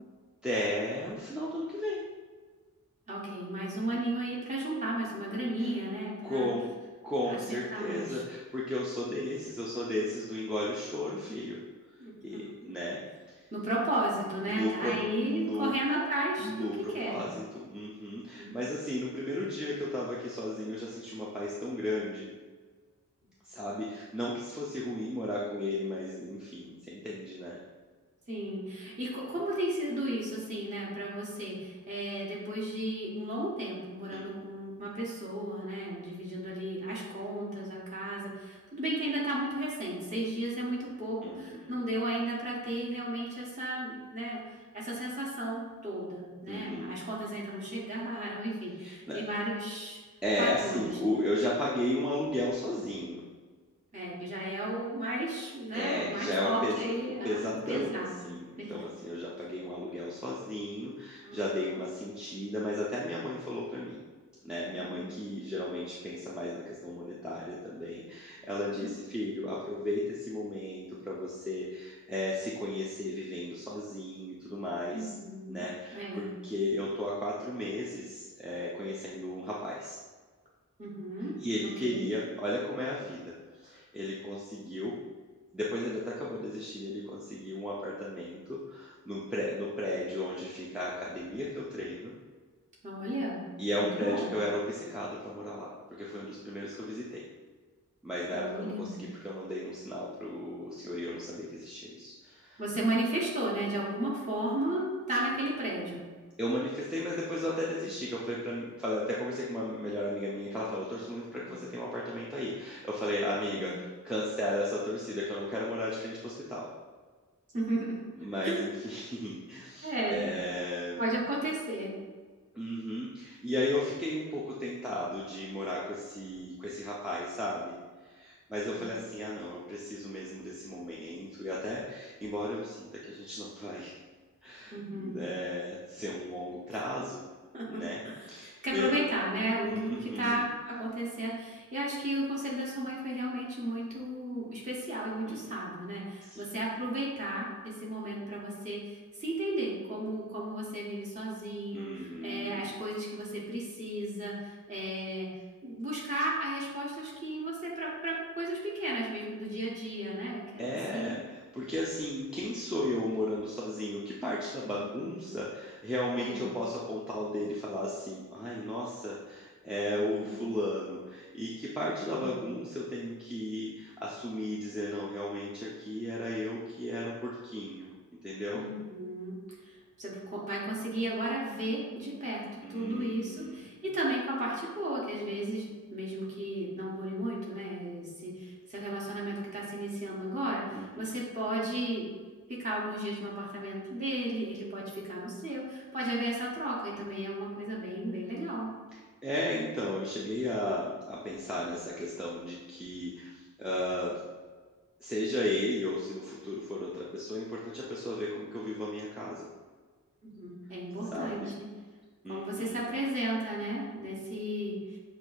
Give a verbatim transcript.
Até o final do ano que vem. Ok, mais um aninho aí pra juntar mais uma graninha, né, pra Com com acertar certeza, mais. porque eu sou desses, eu sou desses do engole o choro filho, e Então, né. no propósito, né, No tá pro aí no correndo atrás do no que quer. propósito. Uhum. Mas, Uhum. assim, no primeiro dia que eu estava aqui sozinho, eu já senti uma paz tão grande, sabe. Não que isso fosse ruim morar com ele, mas enfim, você entende, né. Sim. E co como tem sido isso, assim, né, pra você, eh, depois de um longo tempo morando Uhum. com uma pessoa, né, dividindo ali as contas, a casa, tudo bem que ainda tá muito recente, seis dias é muito pouco, Uhum. não deu ainda pra ter realmente essa, né, essa sensação toda, né, Uhum. as contas ainda não chegaram, enfim, Nã tem vários é, assim, fatores. o eu já paguei um aluguel sozinho. É, que já é o mais, né, o É, que mais já é o forte pesa o aí a pesadão, pesar. assim. Então, assim, eu já paguei um aluguel sozinho, já dei uma sentida, mas até a minha mãe falou pra mim, né, minha mãe que geralmente pensa mais na questão monetária também, ela disse: "Filho, aproveita esse momento pra você, eh, se conhecer vivendo sozinho e tudo mais, Uhum. né, É. porque eu tô há quatro meses, eh, conhecendo um rapaz". Uhum. E ele Ok. queria olha como é a vida, ele conseguiu depois ele até acabou desistindo, ele conseguiu um apartamento no pré no prédio onde fica a academia que eu treino Olha, e é um muito prédio que bom. eu era obcecado pra morar lá, porque foi um dos primeiros que eu visitei. Mas na época eu não Olha. consegui, porque eu não dei um sinal para o senhor e eu não sabia que existia isso. Você manifestou, né, de alguma forma tá naquele prédio. Eu manifestei, mas depois eu até desisti, que eu falei pra mi falei até conversei com uma melhor amiga minha que ela falou: "Eu torço muito pra que você tenha um apartamento aí". Eu falei: "Amiga, Hum. cancela essa torcida que eu não quero morar de frente para o hospital". Mas enfim, É, eh pode acontecer. Uhum. E aí eu fiquei um pouco tentado de morar com esse com esse rapaz, sabe. Mas eu falei Hum. assim: "Ah não, eu preciso mesmo desse momento", e até embora eu sinta que a gente não vai, Uhum. eh, ser um longo prazo, né, Quer eu aproveitar, né, o que o que tá uhum. acontecendo. E acho que o conselho da sua mãe foi realmente muito especial e muito Uhum. sábio, né. Você Sim. aproveitar esse momento pra você se entender, como como você vive sozinho, eh, Uhum. as coisas que você precisa, eh, buscar as respostas que você pra pra coisas pequenas mesmo do dia a dia, né, que é você É, porque assim, quem sou eu morando sozinho? Que parte da bagunça realmente eu É. posso apontar o dedo e falar assim: "Ai, nossa, é o Uhum. fulano". E que parte da É. bagunça eu tenho que assumir e dizer: "Não, realmente aqui era eu que era o porquinho", entendeu? Uhum. Você co vai conseguir agora ver de perto tudo isso, Uhum. e também com a parte boa, que às vezes, mesmo que não dure muito, né, esse seu relacionamento que tá se iniciando agora, você Uhum. pode ficar alguns dias no apartamento dele, ele pode ficar no seu, pode haver essa troca e também é uma coisa bem bem legal. É, então, eu cheguei a a pensar nessa questão de que, hã, seja ele ou se no futuro for outra pessoa, é importante a pessoa ver como que eu vivo a minha casa. Uhum. É Sabe? importante. Como você se Uhum. apresenta, né, nesse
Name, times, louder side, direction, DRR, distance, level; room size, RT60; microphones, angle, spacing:
voice 1, 0.4-2.1 5.6-5.7 6.2-6.7 7.0-11.6 12.2-13.0 13.3-13.4 14.5-15.7 16.4-22.3 23.4-27.6 34.1-34.3 41.2-41.8 46.5-47.0 48.8-49.2 50.2-53.2 55.7-64.0 64.4-75.1 75.5-79.9 81.4-83.4 83.6-85.0 85.5-92.1 93.6-95.7 96.0-97.3 98.0-102.6 106.4-116.7 118.2-121.1 122.5-127.8 128.0-133.9 134.4-137.2 137.7-138.0 138.3-138.9 139.6-140.4 145.3-145.5 146.2-146.4 151.7-152.7 160.6-177.9 178.2-178.6 182.6-183.7 190.7-191.1 199.2-204.2 205.0-209.5 211.1-211.5 212.2-212.8, left 1 dB, 5° right, -7 dB, 0.3 m, -35 dB
voice 2, 3.1-6.5 7.2-8.2 12.0-12.7 13.5-17.2 18.4-18.5 28.3-44.4 44.7-50.0 50.4-50.9 53.9-58.2 58.6-58.7 61.2-61.4 61.8-61.9 64.7-65.1 68.6-68.9 74.9-75.7 75.9-76.3 80.8-81.3 81.6-82.1 92.8-93.4 93.7-94.3 98.3-99.0 102.6-106.0 111.4-111.5 113.4-113.7 117.5-118.0 118.4-118.7 119.8-120.3 121.0-121.9 128.7-128.9 134.7-135.2 136.7-136.8 137.5-155.3 155.6-161.2 164.6-165.3 166.2-166.5 169.9-170.4 172.1-172.4 178.5-179.4 179.6-179.7 180.0-192.1 192.5-198.7 210.3-211.7 212.3-215.0, right 1 dB, 35° right, -4 dB, 1.0 m, -34 dB
5.8 x 2.3 x 2.6 m, 1.4 s
head